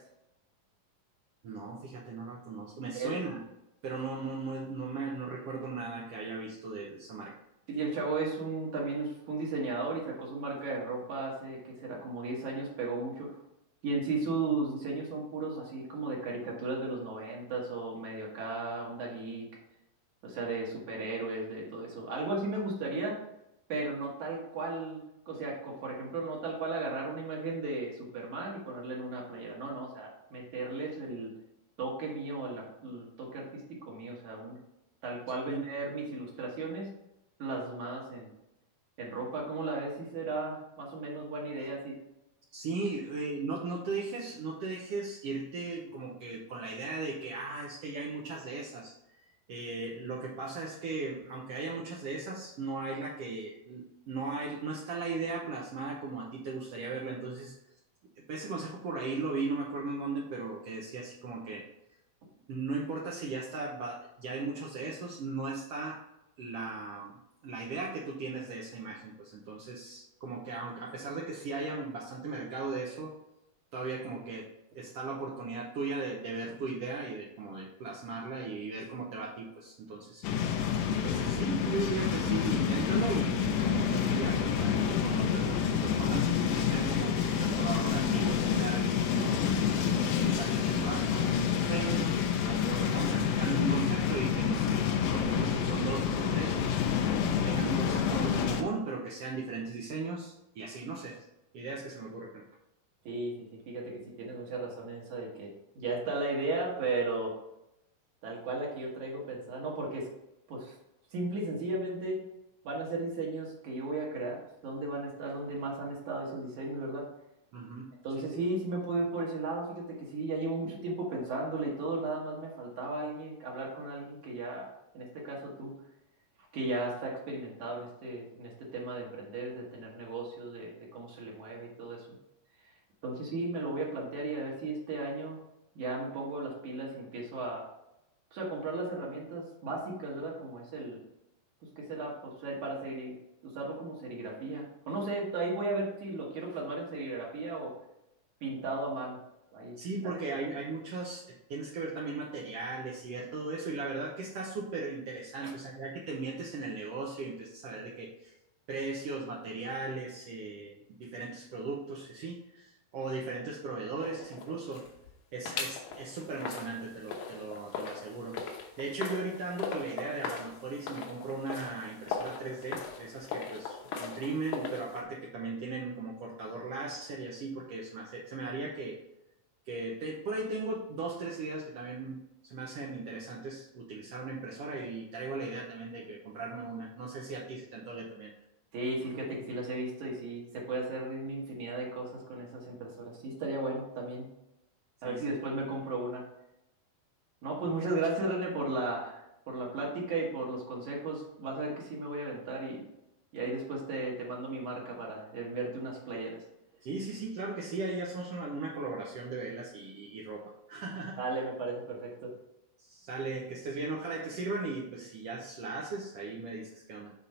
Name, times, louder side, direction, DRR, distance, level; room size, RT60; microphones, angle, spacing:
voice 1, 1.4-3.4 3.8-7.3 35.5-35.7 42.5-49.0 49.5-57.5 58.3-61.6 62.5-66.0 66.4-73.1 73.7-74.5 74.7-80.7 81.0-89.6 90.2-94.7 95.1-96.6 97.4-101.2 101.5-102.5 117.5-117.9 118.2-118.3 149.8-158.4 158.7-164.8 165.3-179.0 179.7-188.3 195.0-195.4 206.8-211.2 212.8-217.1, right 3 dB, 80° right, -2 dB, 1.3 m, -37 dB
voice 2, 7.7-13.4 13.8-19.5 20.2-23.2 23.7-31.3 31.8-34.6 35.0-36.9 37.4-38.3 39.0-42.0 103.1-107.3 108.2-110.1 110.5-110.7 111.1-112.2 112.6-117.1 118.0-124.7 124.9-125.7 126.5-132.1 132.6-132.7 133.0-135.4 135.8-137.7 138.3-141.0 141.8-143.1 143.4-147.7 148.4-149.2 149.5-149.7 155.4-155.5 188.7-194.3 195.0-196.2 197.4-202.8 203.3-206.4 211.2-212.3, right 2 dB, 65° right, -3 dB, 2.5 m, -35 dB
sound 1, 80.2-98.6, left 7 dB, 85° left, 2.5 m, -28 dB
sound 2, 164.0-165.1 165.5-175.0, left 5 dB, 70° left, 2.2 m, -40 dB
7.1 x 4.3 x 5.4 m, 0.86 s
omnidirectional pair, 4.0 m